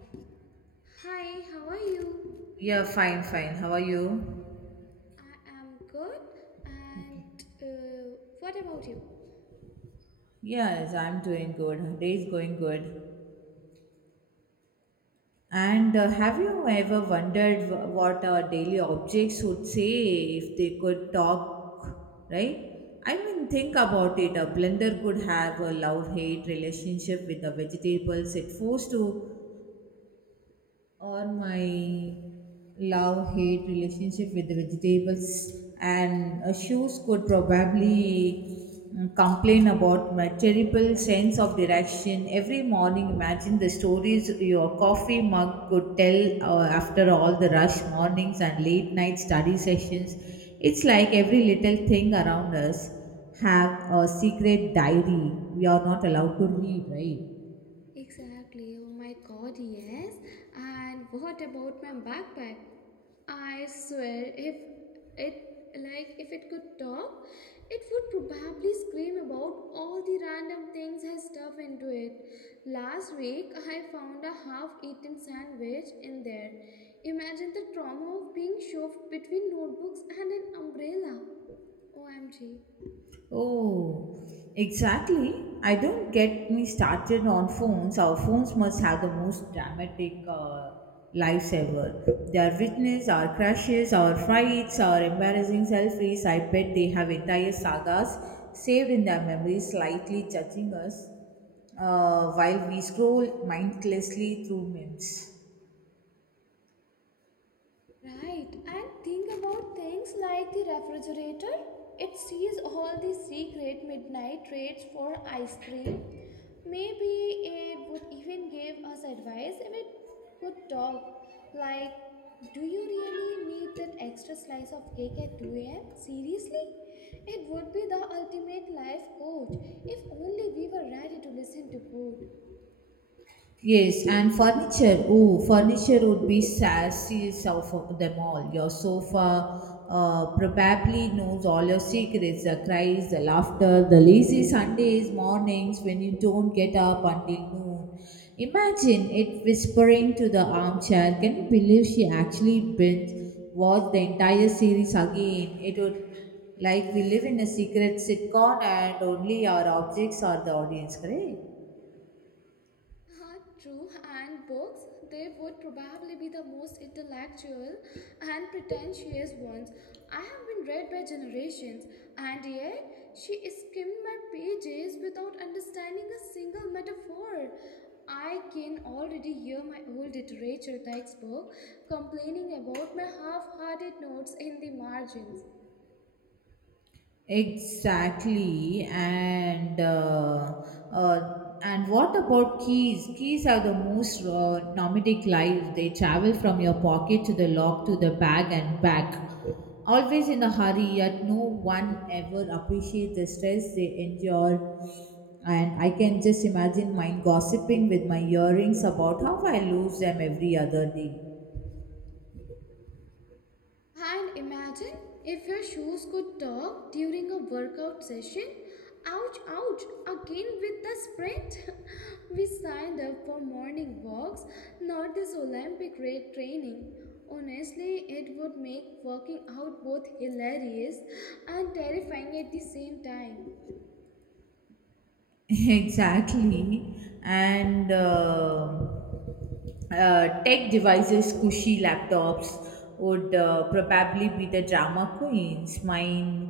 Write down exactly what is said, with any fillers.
Hi, how are you? Yeah, fine, fine. How are you? I am good. And Okay. uh, what about you? Yes, I'm doing good. Day is going good. And uh, have you ever wondered wh- what our daily objects would say if they could talk, right? I mean, think about it. A blender could have a love-hate relationship with the vegetables it forced to, or my love-hate relationship with the vegetables. And uh, shoes could probably mm, complain about my terrible sense of direction every morning. Imagine the stories your coffee mug could tell uh, after all the rush mornings and late night study sessions. It's like every little thing around us have a secret diary we are not allowed to read, right? Exactly. Oh my god, yes. And what about my backpack? I swear, if it like if it could talk, it would probably scream about all the random things I stuff into it. Last week, I found a half-eaten sandwich in there. Imagine the trauma of being shoved between notebooks and an umbrella. O M G. Oh, exactly. I don't get me started on phones. Our phones must have the most dramatic uh, lives ever. They are witness our crashes, our fights, our embarrassing selfies. I bet they have entire sagas saved in their memories, slightly judging us uh, while we scroll mindlessly through memes. Right, and think about things like the refrigerator. It sees all the secret midnight raids for ice cream. Maybe it would even give us advice if it could talk. Like, do you really need that extra slice of cake at two a m? Seriously? It would be the ultimate life coach if only we were ready to listen to both. Yes, and furniture. Oh, furniture would be sassiest of them all. Your sofa uh, probably knows all your secrets, the cries, the laughter, the lazy Sundays mornings when you don't get up until noon. Imagine it whispering to the armchair. Can you believe she actually binge watched the entire series again? It would like we live in a secret sitcom and only our objects are the audience, correct? Ah, true, and books, they would probably be the most intellectual and pretentious ones. I have been read by generations, and yet she skimmed my pages without understanding a single metaphor. I can already hear my old literature textbook complaining about my half hearted notes in the margins. Exactly, and uh, uh, and what about keys? Keys are the most uh, nomadic life. They travel from your pocket to the lock to the bag and back, always in a hurry. Yet no one ever appreciates the stress they endure. And I can just imagine mine gossiping with my earrings about how I lose them every other day. And imagine if your shoes could talk during a workout session. Ouch, ouch, again with the sprint. We signed up for morning walks, not this Olympic rate training. Honestly, it would make working out both hilarious and terrifying at the same time. Exactly, and uh, uh, tech devices, cushy laptops would uh, probably be the drama queens. Mine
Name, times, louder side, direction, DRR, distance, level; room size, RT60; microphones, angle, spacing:
voice 1, 0.9-2.4 5.2-6.2 6.6-7.2 7.6-9.0 57.9-62.6 63.3-64.6 65.2-65.3 65.7-81.2 81.9-82.9 108.0-111.6 112.0-119.9 120.4-121.0 121.5-121.9 122.5-126.7 126.9-129.5 129.9-132.2 163.1-164.7 165.0-172.9 173.1-185.4 213.9-215.0 215.2-226.9 227.3-233.8, left 4 dB, 25° left, 8 dB, 0.7 m, -37 dB
voice 2, 2.6-4.2 7.0-7.1 10.4-12.9 15.5-21.4 21.8-21.9 22.3-22.6 23.0-29.1 31.0-32.2 32.8-35.5 35.8-38.3 38.9-52.9 53.4-57.2 83.3-84.0 84.6-90.7 91.1-98.2 98.6-101.0 101.8-105.3 115.9-116.0 122.4-122.5 123.0-123.3 129.5-129.6 133.6-139.4 139.9-153.1 153.5-156.2 156.6-161.4 187.3-190.5 190.9-191.3 191.6-199.0 199.4-199.5 199.8-204.6 205.4-211.2 212.3-212.4 235.5-236.8 237.2-239.0 239.9-246.4, right 4 dB, 25° right, 9 dB, 0.5 m, -24 dB
19.0 x 9.4 x 4.2 m, 2.5 s
wide cardioid pair, 130°, 35 cm